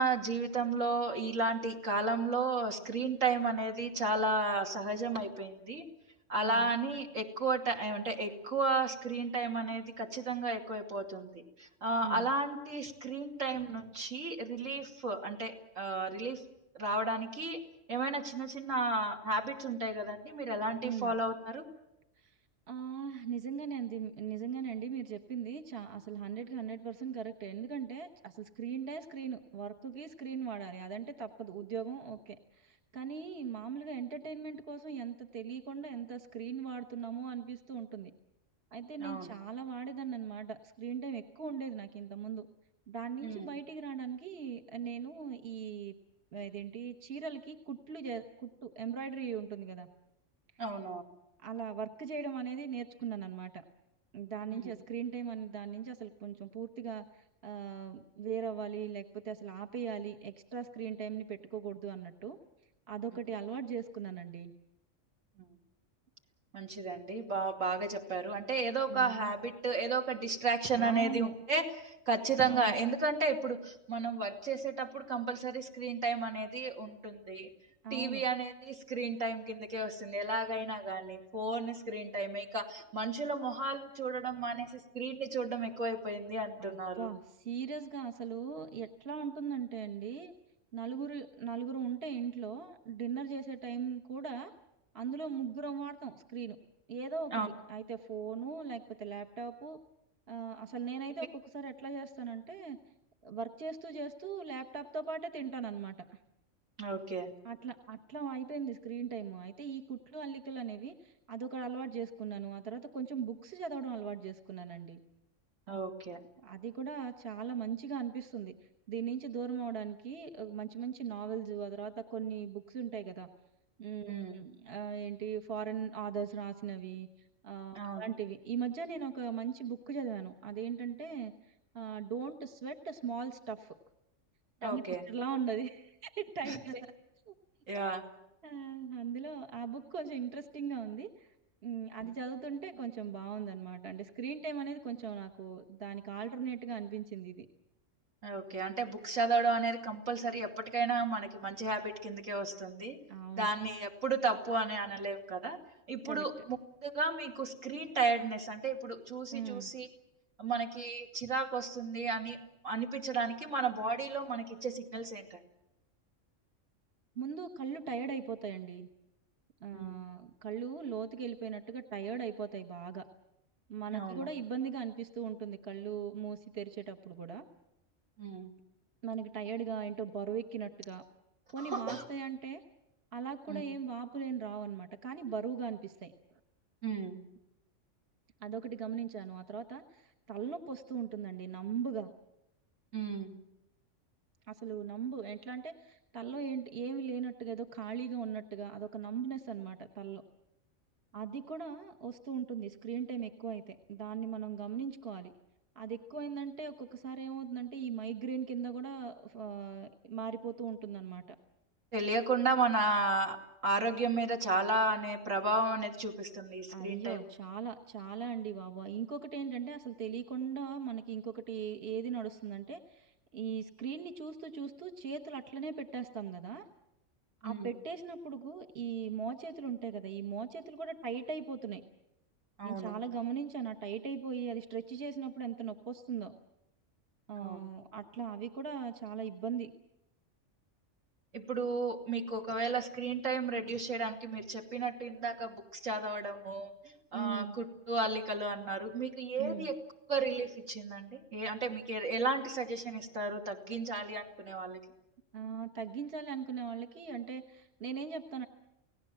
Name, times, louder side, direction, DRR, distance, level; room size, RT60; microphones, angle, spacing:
voice 1, 0.0-5.8 6.3-16.4 16.7-17.6 17.9-21.6 39.0-39.3 43.2-43.5 50.6-51.0 54.5-54.7 66.5-77.5 77.9-87.1 97.3-97.5 106.8-107.3 115.7-116.2 124.1-124.4 127.7-128.0 134.6-135.0 136.4-136.6 137.7-138.0 148.2-153.0 153.4-155.6 155.9-159.9 160.4-162.4 162.6-165.4 169.7-169.9 173.9-174.3 178.2-178.5 181.6-182.0 183.5-183.6 186.8-187.2 192.9-193.3 211.9-213.4 213.6-217.2 227.4-227.7 232.6-232.9 237.3-237.6 241.3-249.8 250.1-254.8, right 3 dB, 80° right, 2 dB, 3.0 m, -33 dB
voice 2, 6.4-6.7 12.0-12.3 20.8-21.1 22.2-22.4 22.7-38.1 38.7-42.5 42.9-45.9 46.3-49.9 51.4-53.6 54.1-62.4 62.9-64.5 68.9-69.3 70.8-71.3 72.4-72.7 77.8-78.2 86.6-90.3 90.7-94.5 94.9-96.6 96.9-97.4 97.7-99.8 100.3-102.8 103.2-106.2 107.4-115.0 115.7-115.8 116.4-118.5 118.9-123.3 123.8-133.7 134.6-136.8 137.3-137.4 138.4-141.3 141.6-147.5 153.1-153.5 156.0-156.3 159.3-159.7 167.2-168.9 169.6-173.0 173.7-177.4 179.0-181.0 181.5-182.6 183.1-186.1 188.4-192.1 194.5-200.2 201.1-205.3 205.8-211.2 216.7-226.6 227.4-231.8 232.6-236.3 237.3-239.7 247.1-247.6 249.4-249.7 255.3-258.5, right 7 dB, 55° right, 4 dB, 1.4 m, -39 dB
29.0 x 18.0 x 7.6 m, 0.90 s
omnidirectional pair, 1.3 m